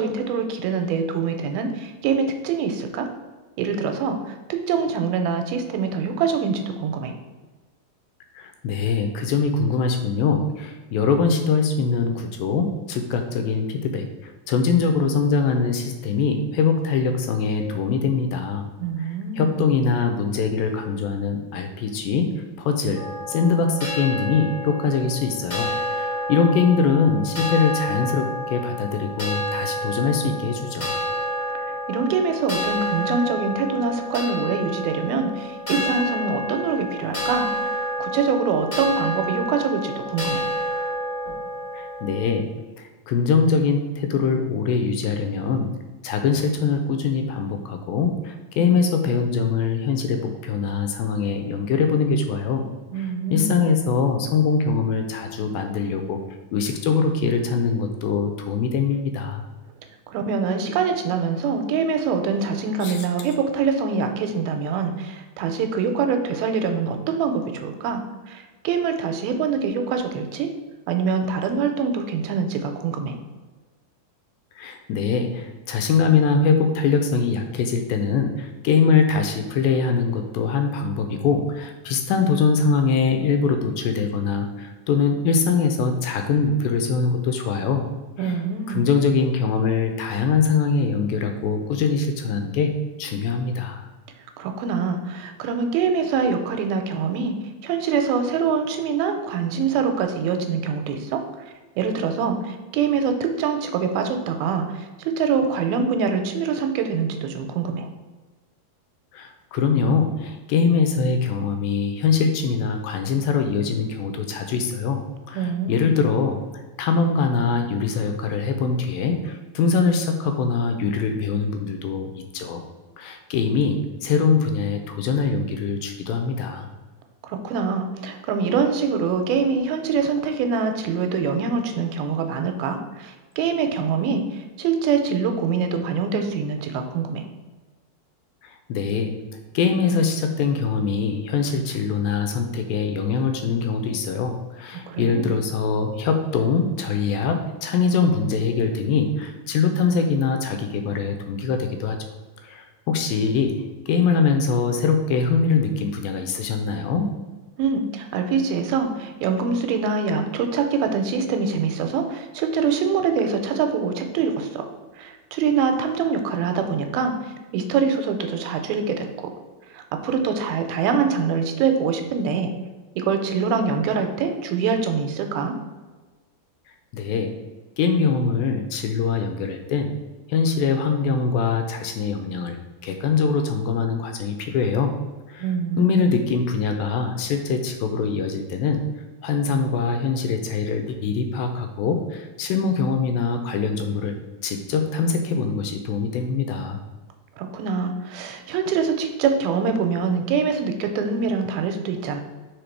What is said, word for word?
태도를 기르는 데 도움이 되는 게임의 특징이 있을까? 예를 들어서 특정 장르나 시스템이 더 효과적인지도 궁금해. 네, 그 점이 궁금하시군요. 여러 번 시도할 수 있는 구조, 즉각적인 피드백, 점진적으로 성장하는 시스템이 회복 탄력성에 도움이 됩니다. 음, 협동이나 문제 해결을 강조하는 알피지, 퍼즐, 샌드박스 게임 등이 효과적일 수 있어요. 이런 게임들은 실패를 자연스럽게 받아들이고 다시 도전할 수 있게 해주죠. 이런 게임에서 얻은 긍정적인 태도나 습관이 오래 유지되려면 일상에서는 어떤 노력이 필요할까? 구체적으로 어떤 방법이 효과적일지도 궁금해. 네, 긍정적인 태도를 오래 유지하려면 작은 실천을 꾸준히 반복하고 게임에서 배운 점을 현실의 목표나 상황에 연결해 보는 게 좋아요. 음. 일상에서 성공 경험을 자주 만들려고 의식적으로 기회를 찾는 것도 도움이 됩니다. 그러면은 시간이 지나면서 게임에서 얻은 자신감이나 회복 탄력성이 약해진다면 다시 그 효과를 되살리려면 어떤 방법이 좋을까? 게임을 다시 해보는 게 효과적일지 아니면 다른 활동도 괜찮은지가 궁금해. 네, 자신감이나 회복 탄력성이 약해질 때는 게임을 다시 플레이하는 것도 한 방법이고, 비슷한 도전 상황에 일부러 노출되거나 또는 일상에서 작은 목표를 세우는 것도 좋아요. 음, 긍정적인 경험을 다양한 상황에 연결하고 꾸준히 실천하는 게 중요합니다. 그렇구나. 그러면 게임에서의 역할이나 경험이 현실에서 새로운 취미나 관심사로까지 이어지는 경우도 있어? 예를 들어서 게임에서 특정 직업에 빠졌다가 실제로 관련 분야를 취미로 삼게 되는지도 좀 궁금해. 그럼요, 게임에서의 경험이 현실 취미나 관심사로 이어지는 경우도 자주 있어요. 예를 음. 들어, 탐험가나 요리사 역할을 해본 뒤에 등산을 시작하거나 요리를 배우는 분들도 있죠. 게임이 새로운 분야에 도전할 용기를 주기도 합니다. 그렇구나. 그럼 이런 식으로 게임이 현실의 선택이나 진로에도 영향을 주는 경우가 많을까? 게임의 경험이 실제 진로 고민에도 반영될 수 있는지가 궁금해. 네, 게임에서 시작된 경험이 현실 진로나 선택에 영향을 주는 경우도 있어요. 어, 예를 그래. 들어서 협동, 전략, 창의적 문제 해결 등이 진로 탐색이나 자기 개발의 동기가 되기도 하죠. 혹시 게임을 하면서 새롭게 흥미를 느낀 분야가 있으셨나요? 음, 알피지에서 연금술이나 약초 찾기 같은 시스템이 재밌어서 실제로 식물에 대해서 찾아보고 책도 읽었어. 추리나 탐정 역할을 하다 보니까 미스터리 소설도 더 자주 읽게 됐고, 앞으로 더 자, 다양한 장르를 시도해보고 싶은데, 이걸 진로랑 연결할 때 주의할 점이 있을까? 네, 게임 경험을 진로와 연결할 땐 현실의 환경과 자신의 역량을 객관적으로 점검하는 과정이 필요해요. 음. 흥미를 느낀 분야가 실제 직업으로 이어질 때는 환상과 현실의 차이를 미리 파악하고 실무 경험이나 관련 정보를 직접 탐색해 보는 것이 도움이 됩니다. 그렇구나. 현실에서 직접 경험해 보면 게임에서 느꼈던 흥미랑 다를 수도 있잖아.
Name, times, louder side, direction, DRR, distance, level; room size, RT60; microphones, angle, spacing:
voice 1, 0.0-3.1 3.6-7.1 18.8-19.6 31.5-37.5 38.0-40.5 52.9-53.7 60.1-70.5 70.9-73.2 88.2-88.9 94.4-97.4 97.6-107.9 115.3-116.0 127.2-137.3 144.7-145.3 157.6-164.7 164.9-169.3 169.7-172.5 173.0-175.6 185.4-186.0 197.4-202.2, right 5 dB, 85° right, 6 dB, 2.4 m, -24 dB
voice 2, 8.4-18.7 19.4-22.3 22.6-23.0 23.3-25.7 26.0-30.9 41.7-42.5 43.1-45.7 46.0-52.6 53.3-56.2 56.5-59.4 62.8-63.0 74.6-87.9 88.2-88.3 88.7-92.7 93.0-93.9 109.1-115.0 115.3-116.4 116.8-122.6 123.0-126.7 138.7-139.2 139.5-152.0 152.4-153.6 153.9-157.1 176.9-177.3 177.8-179.9 180.3-182.6 182.8-184.9 185.3-185.5 185.8-188.8 189.2-194.1 194.4-196.8, left 5 dB, 80° left, 6 dB, 2.3 m, -22 dB
sound 1, 22.9-42.3, equal, 35° left, 1.1 m, -29 dB
5.2 x 4.2 x 4.5 m, 1.3 s
omnidirectional pair, 4.3 m